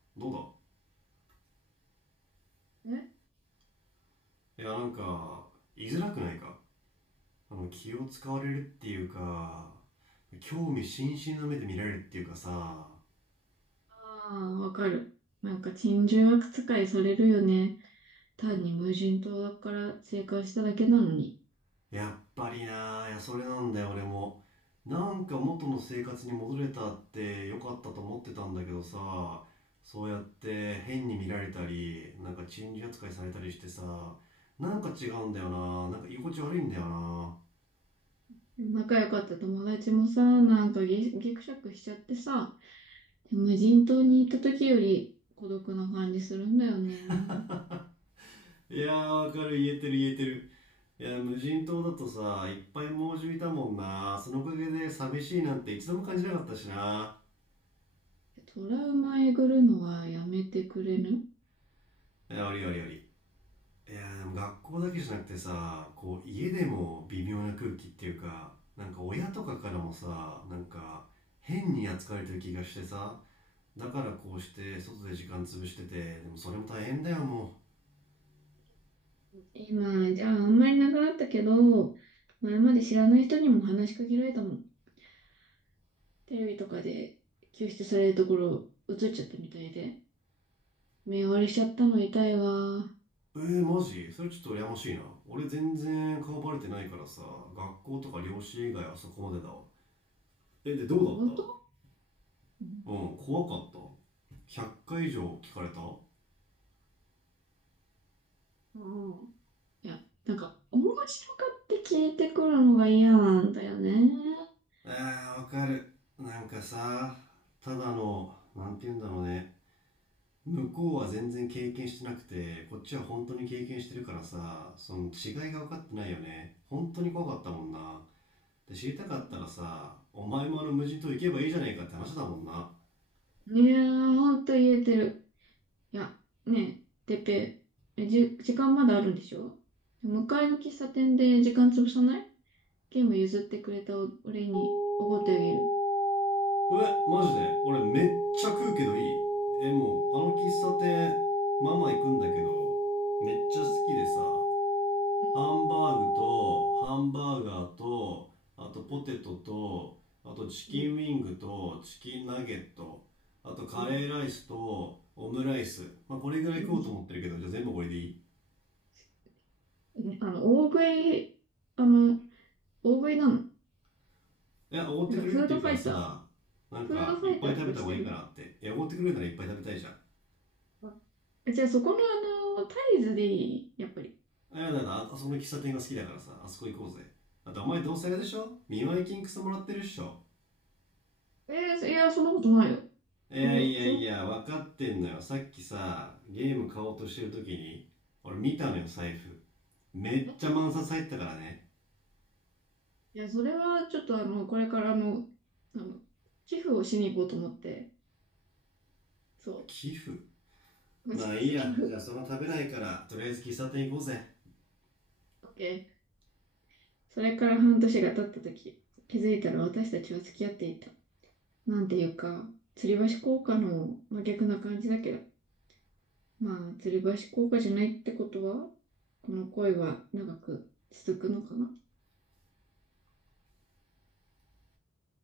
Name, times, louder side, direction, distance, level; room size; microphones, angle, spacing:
voice 1, 0.2-0.5 4.6-5.4 5.8-6.5 7.5-9.7 10.4-12.9 21.9-24.3 24.8-29.4 29.9-34.1 34.6-37.3 47.1-47.8 48.2-50.4 51.0-57.1 62.3-63.0 63.9-68.5 68.8-71.0 71.4-73.2 73.8-77.5 93.3-99.6 100.6-101.4 102.9-103.9 104.5-106.0 114.8-115.8 116.2-117.2 117.6-119.4 120.5-128.0 128.7-132.7 146.7-149.2 149.6-151.2 151.6-152.7 153.2-154.4 155.3-158.3 158.6-159.9 160.2-163.0 163.4-168.1 174.7-176.2 176.7-179.9 184.5-187.1 187.5-190.1 193.3-197.8 198.2-199.3 199.9-201.6 209.7-210.2 211.1-214.2, left 1 dB, 25° right, 1.2 m, -35 dB
voice 2, 14.0-15.0 15.4-17.7 18.4-21.3 38.6-43.0 43.3-45.0 45.4-47.4 58.6-61.2 79.5-81.9 82.4-84.6 86.3-87.1 87.6-88.6 88.9-89.9 91.1-92.9 101.2-101.3 102.6-102.8 108.7-109.3 109.8-110.0 110.3-110.5 110.7-114.4 129.1-129.4 133.5-135.1 135.9-136.1 136.5-136.7 137.1-137.5 138.0-139.5 140.0-142.2 142.9-144.7 145.0-145.6 158.9-159.0 160.7-160.9 163.7-164.0 166.6-166.7 170.0-171.2 171.8-172.2 172.8-173.4 175.1-176.0 176.9-178.1 180.8-180.9 181.5-184.1 188.2-188.3 191.5-192.8 193.4-194.0 203.1-205.2 205.7-205.9 206.5-207.8 209.5-209.6 211.1-211.3 211.6-211.9 215.6-215.8 217.2-218.5 219.1-220.7 221.7-222.5 222.8-225.2 226.4-228.7 229.3-230.6 230.9-231.7, right 3 dB, 55° right, 0.4 m, -27 dB
sound 1, 144.5-156.9, equal, 5° left, 0.4 m, -29 dB
3.6 x 3.1 x 3.8 m
head